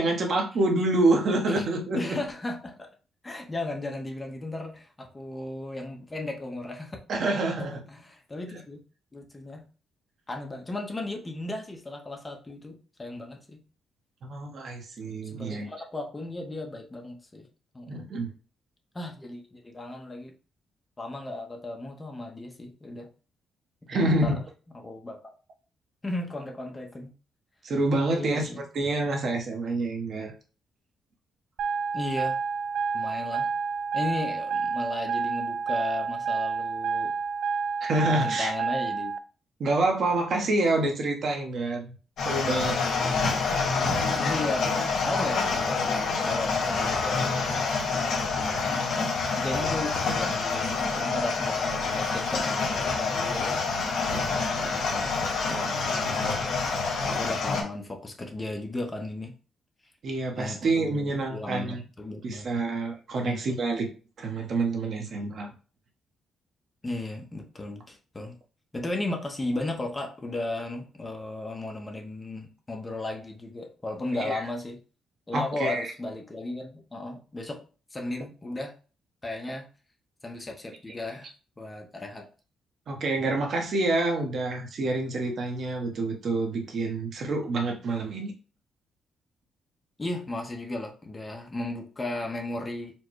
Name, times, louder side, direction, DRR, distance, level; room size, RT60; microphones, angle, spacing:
voice 1, 0.0-2.0 7.1-7.7 8.5-8.6 14.2-15.7 17.9-18.3 23.9-24.4 27.6-28.5 28.7-30.3 37.8-38.5 39.6-41.9 42.2-42.8 60.0-61.8 62.2-63.9 64.2-65.5 74.2-74.4 75.3-75.9 82.9-88.3, right 2 dB, 55° right, 2 dB, 0.9 m, -27 dB
voice 2, 1.5-2.9 3.2-7.0 7.6-8.8 9.1-9.6 10.3-13.6 15.2-17.5 17.7-18.0 18.9-20.3 21.0-23.1 23.9-24.4 24.7-25.2 26.0-27.1 28.1-28.7 31.9-32.4 32.9-33.5 33.9-37.1 38.1-39.1 44.1-44.7 45.0-47.3 47.6-48.9 49.4-53.5 54.0-56.5 57.1-59.3 60.4-62.5 63.2-63.4 66.8-68.4 68.7-74.8 75.3-77.6 77.9-78.7 79.2-79.7 80.2-81.3 81.6-82.3 83.2-83.3 90.0-92.9, left 2 dB, 20° left, 2 dB, 0.7 m, -35 dB
sound 1, 31.6-39.2, right 5 dB, 80° right, 0.3 m, -29 dB
sound 2, 42.2-57.6, left 4 dB, 65° left, 1.8 m, -27 dB
4.4 x 2.2 x 4.5 m, 0.36 s
cardioid pair, 135°, 0 cm